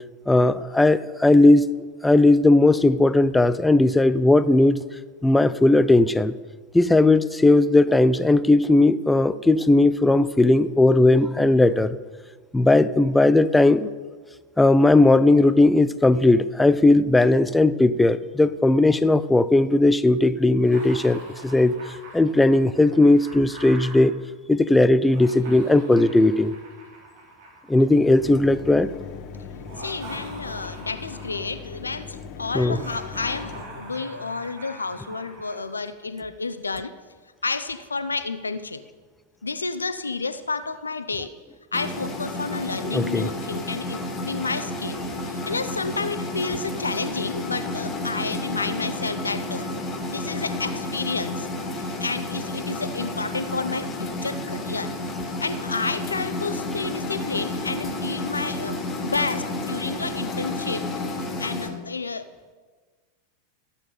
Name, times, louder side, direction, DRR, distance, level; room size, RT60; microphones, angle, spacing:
voice 1, 0.3-1.7 2.0-4.8 5.2-6.3 6.7-12.0 12.5-13.9 14.6-21.8 22.1-24.1 24.5-26.5 27.7-28.9 32.5-32.8 42.9-43.3, left 2 dB, 5° left, 15 dB, 0.4 m, -17 dB
Laughter, 20.6-24.0 25.0-28.3 29.5-31.5 32.6-35.6, right 2 dB, 55° right, 3.7 m, -43 dB
Mechanisms, 28.2-33.6, left 5 dB, 40° left, 1.0 m, -39 dB
voice 2, 29.8-36.9 37.4-38.8 39.4-41.3 41.7-45.0 45.2-49.7 50.1-51.5 51.8-54.9 55.4-60.8 61.4-62.2, left 4 dB, 75° left, 12 dB, 0.7 m, -30 dB
sound 1, 41.7-61.7, left 2 dB, 25° left, 1.9 m, -31 dB
14.0 x 8.4 x 5.4 m, 1.4 s
figure-of-eight pair, 90°, 0 cm